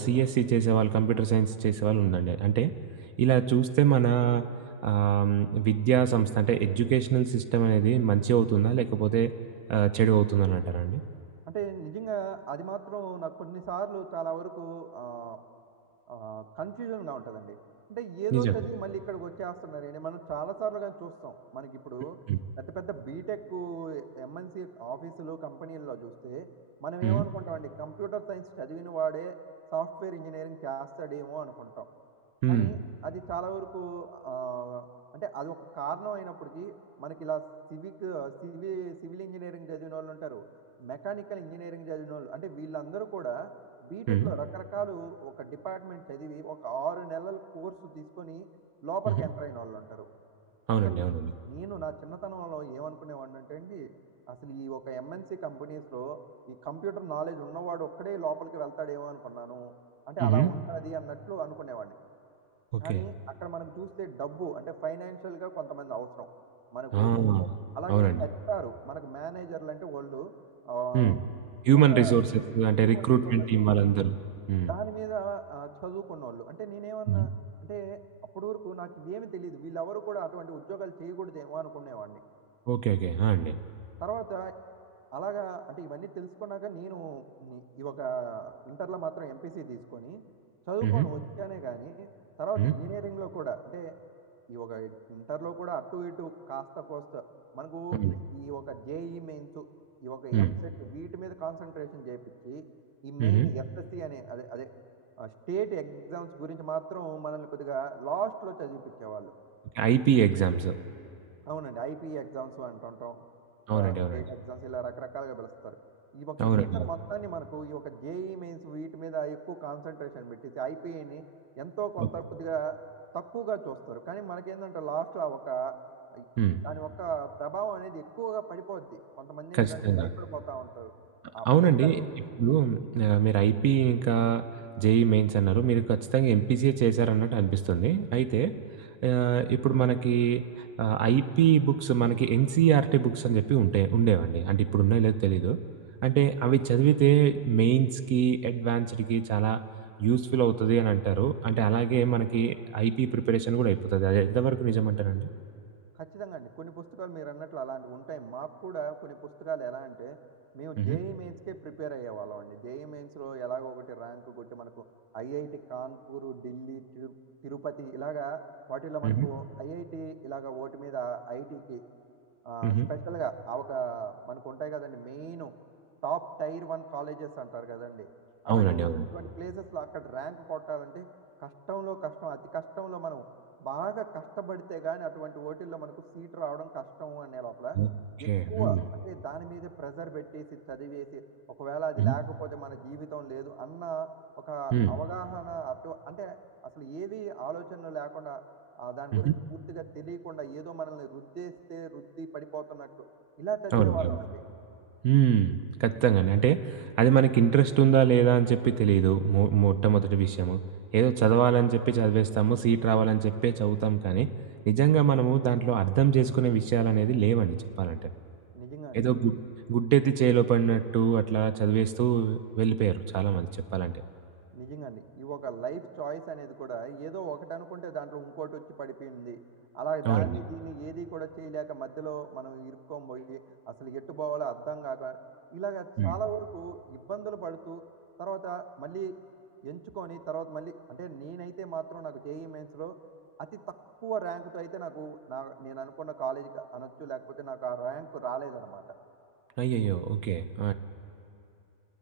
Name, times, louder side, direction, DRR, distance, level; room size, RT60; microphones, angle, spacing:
voice 1, 0.0-2.7 3.2-4.5 4.8-9.4 9.7-11.0 18.3-18.5 22.3-22.4 27.0-27.2 32.4-32.7 44.1-44.3 49.1-49.2 50.7-51.3 60.2-60.5 62.7-63.0 66.9-67.5 67.9-68.2 70.9-71.2 71.7-72.3 72.6-74.2 74.5-74.7 77.1-77.3 82.7-83.6 90.8-91.1 92.6-92.7 97.9-98.1 100.3-100.5 103.2-103.5 109.7-110.8 113.7-114.2 116.4-116.9 122.0-122.1 126.4-126.6 129.5-130.1 131.4-132.0 132.4-145.6 146.0-149.6 150.0-155.3 160.8-161.0 169.0-169.3 172.6-172.9 178.5-179.0 187.8-187.9 188.2-188.8 192.0-192.1 194.7-194.9 199.1-199.3 203.7-204.2 205.0-210.6 210.9-214.3 214.7-218.1 218.9-219.4 219.7-223.9 230.1-230.3 236.0-236.1 249.6-250.7, right 10 dB, 85° right, 11 dB, 1.3 m, -24 dB
voice 2, 11.5-15.4 16.1-17.6 17.9-22.2 22.6-26.5 26.8-29.4 29.7-31.9 32.5-34.9 35.1-40.4 40.8-43.5 43.8-48.5 48.8-50.1 50.8-51.0 51.4-53.9 54.3-56.2 56.5-59.7 60.1-61.9 62.8-63.1 63.4-66.3 66.7-67.1 67.7-70.3 70.6-71.2 71.6-72.1 72.8-73.6 74.6-77.3 77.6-78.0 78.3-82.2 84.0-84.5 85.1-90.2 90.7-92.1 92.4-94.0 94.5-97.2 97.5-98.0 98.3-99.7 100.0-102.7 103.0-104.7 105.2-109.3 111.5-113.2 113.7-115.8 116.1-121.2 121.6-122.8 123.1-125.8 126.1-126.2 126.6-130.9 131.3-132.1 156.0-160.2 160.5-164.8 165.1-167.1 167.4-171.8 172.4-175.5 176.0-178.1 178.4-178.9 179.1-181.1 181.4-183.2 183.6-187.8 188.2-188.8 189.0-191.2 191.6-194.1 194.5-196.4 196.8-198.4 198.7-199.3 199.7-202.9 203.4-204.4 218.5-219.1 224.5-229.4 229.7-235.2 235.5-237.8 238.2-239.2 239.6-243.0 243.4-243.6 244.0-248.8, right 7 dB, 50° right, 9 dB, 1.2 m, -37 dB
30.0 x 16.0 x 9.9 m, 2.8 s
omnidirectional pair, 1.5 m